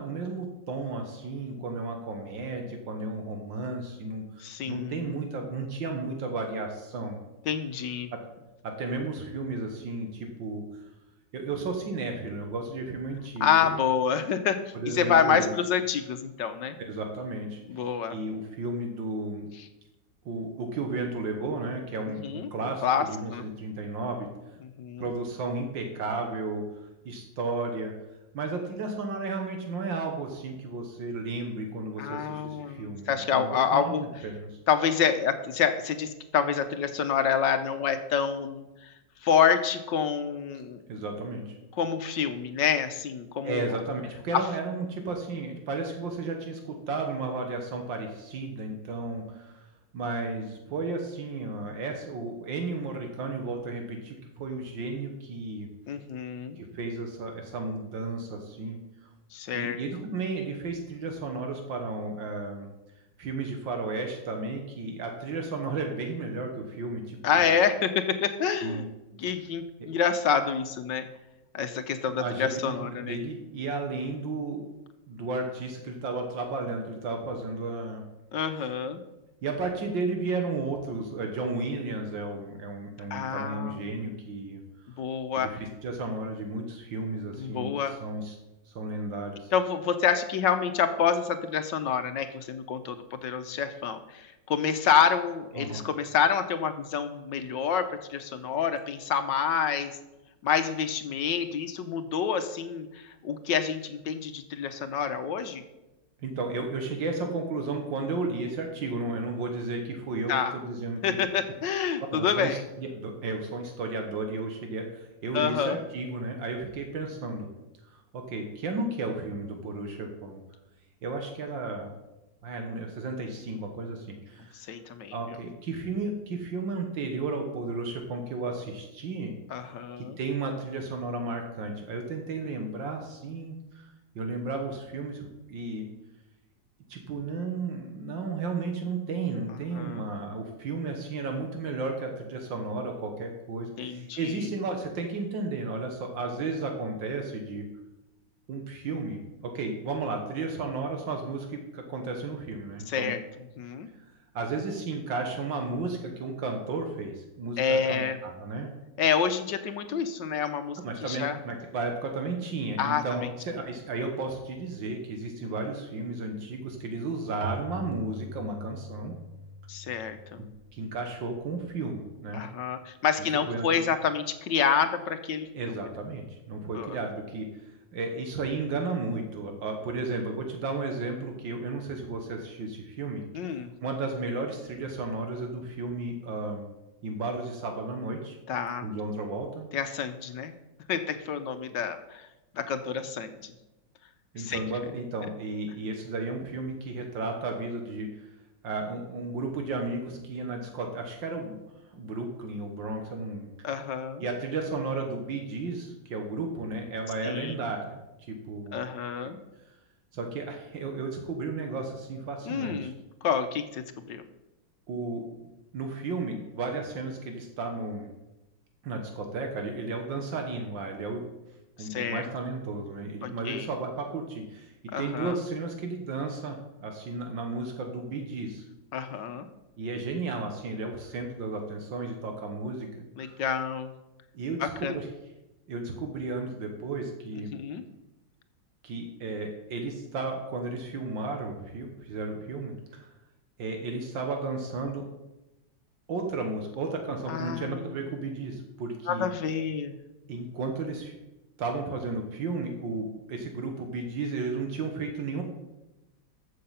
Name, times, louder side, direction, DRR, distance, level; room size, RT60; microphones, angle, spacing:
voice 1, 0.0-7.2 8.1-8.2 8.6-10.9 11.3-13.7 14.7-15.5 16.8-17.6 18.1-19.5 20.3-24.3 25.0-26.6 27.1-27.9 28.3-33.9 34.2-34.6 40.9-41.5 43.4-49.7 49.9-55.7 56.6-59.1 59.5-62.7 63.2-67.5 68.6-68.9 72.1-74.6 75.1-78.0 79.4-84.6 85.3-88.4 88.7-89.5 95.6-95.8 106.2-111.2 112.1-117.5 117.9-120.4 121.0-121.9 122.4-124.5 125.1-129.3 130.0-135.9 136.9-147.7 148.5-153.2 154.3-158.7 160.8-169.1 170.4-172.4 173.5-173.8 175.5-183.2 183.5-186.6 187.0-188.4 188.8-189.7 194.3-198.1 198.6-201.6 201.9-203.5 204.2-208.0 208.2-208.9 210.1-212.9 214.9-218.1 218.8-221.3 221.8-228.6 229.8-233.4 234.3-235.1 235.7-237.5 238.8-243.1 243.6-245.1 246.1-249.3 250.3-251.2 251.6-255.4, right 3 dB, 80° right, 4 dB, 2.0 m, -33 dB
voice 2, 4.4-5.1 7.5-8.1 13.4-14.6 14.9-16.8 17.7-18.2 22.1-22.5 22.8-23.5 24.8-25.0 32.0-34.0 34.7-38.6 39.2-40.8 41.8-43.8 44.3-44.4 55.9-56.6 59.3-59.8 67.2-68.9 69.2-71.1 71.5-73.2 78.3-79.0 83.1-83.9 85.0-85.5 87.4-88.0 89.5-99.9 100.4-105.6 110.3-110.6 111.0-112.6 115.3-115.8 124.5-125.4 129.5-130.2 139.7-140.0 143.8-144.5 152.9-153.2 153.6-153.9 157.6-158.2 159.0-161.4 162.8-163.3 165.4-165.5 169.7-170.4 172.3-175.5 176.7-177.0 183.3-183.7 188.5-188.9 189.7-190.5 190.9-192.3 192.5-193.5 194.4-194.6 203.6-204.2 207.2-207.6 208.7-209.4 212.5-212.9 213.2-214.2 221.8-222.2 223.2-223.7 224.9-225.4 228.9-229.5 233.2-233.9 234.6-235.0 237.4-237.8 247.3-248.0 249.1-250.0, left 7 dB, 75° left, 9 dB, 1.5 m, -28 dB
Keyboard (musical), 167.4-171.9, equal, 65° right, 0.6 m, -43 dB
14.5 x 6.7 x 5.7 m, 0.98 s
omnidirectional pair, 2.0 m